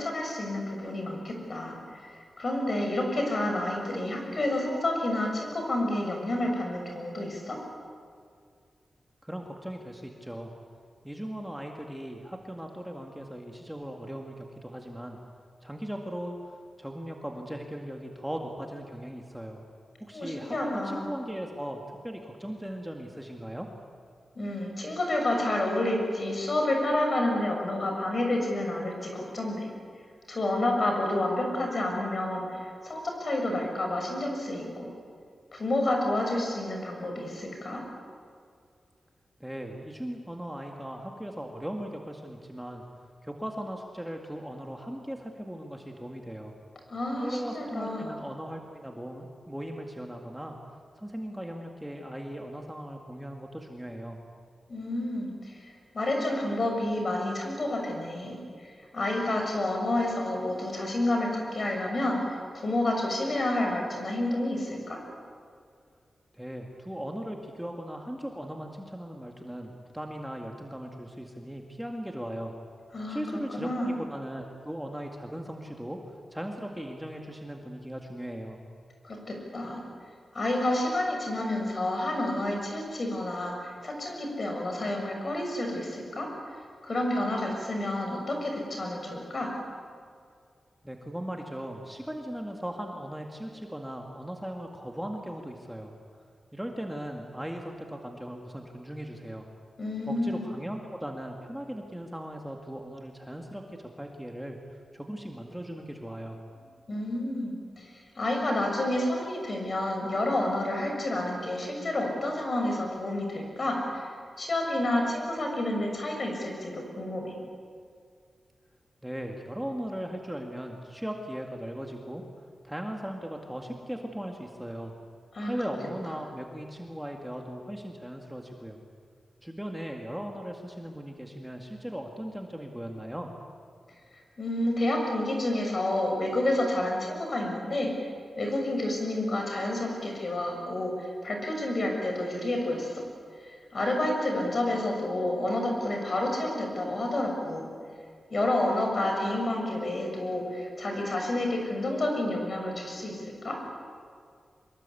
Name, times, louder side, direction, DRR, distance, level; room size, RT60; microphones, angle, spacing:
voice 1, 0.0-1.8 2.0-7.6 20.1-21.1 24.3-29.6 30.3-34.9 35.5-37.8 46.9-48.2 54.7-55.6 55.9-58.4 58.6-65.0 72.9-73.2 73.5-73.9 79.0-79.8 80.3-83.6 83.8-86.3 86.8-89.5 99.8-100.4 106.9-114.1 114.4-117.3 125.3-125.5 134.4-138.1 138.4-143.0 143.4-147.7 148.3-153.6, left 1 dB, 45° left, 1 dB, 6.8 m, -29 dB
voice 2, 9.2-10.5 11.0-15.2 15.6-19.6 20.0-23.7 39.4-42.8 43.2-46.5 47.2-50.6 51.0-54.2 66.4-72.5 73.1-78.6 90.8-95.9 96.5-99.5 100.1-104.6 104.9-106.4 119.0-124.9 125.4-128.8 129.4-133.3, equal, 5° right, 2 dB, 2.0 m, -38 dB
25.0 x 22.5 x 8.5 m, 2.2 s
wide cardioid pair, 110°, 0 cm